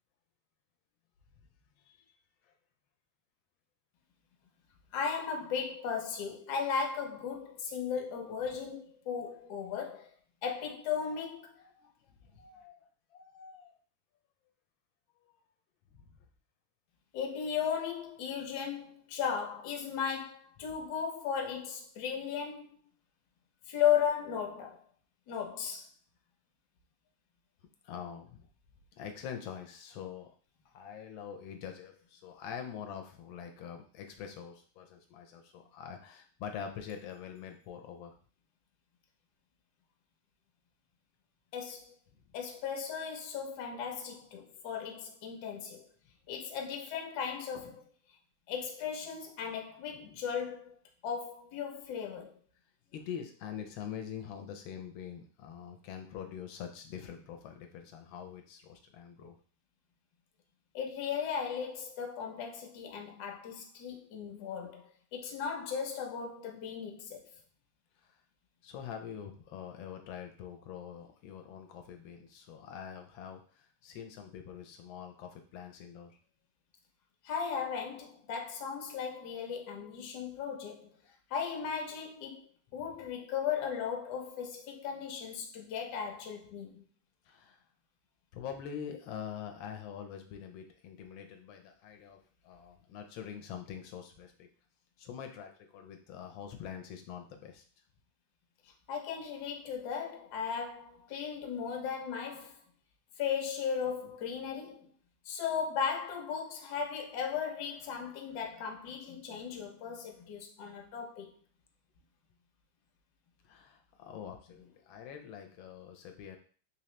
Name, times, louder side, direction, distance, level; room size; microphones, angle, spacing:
voice 1, 4.9-10.1 10.4-11.5 17.1-22.7 23.7-24.8 25.3-25.9 41.5-41.9 42.3-45.8 46.3-47.8 48.5-50.8 51.0-52.4 60.7-67.3 77.2-80.9 81.3-82.5 82.7-86.8 98.9-102.6 103.2-104.9 105.2-111.3, left 7 dB, 65° left, 1.1 m, -36 dB
voice 2, 11.6-13.7 15.9-16.2 27.8-28.5 28.9-30.3 30.7-38.2 44.6-44.9 49.9-50.2 52.9-59.4 68.0-68.2 68.6-76.2 81.0-81.1 87.2-87.7 88.3-94.5 95.0-97.6 113.4-116.4, left 8 dB, 85° left, 1.3 m, -45 dB
3.5 x 2.9 x 3.1 m
omnidirectional pair, 2.1 m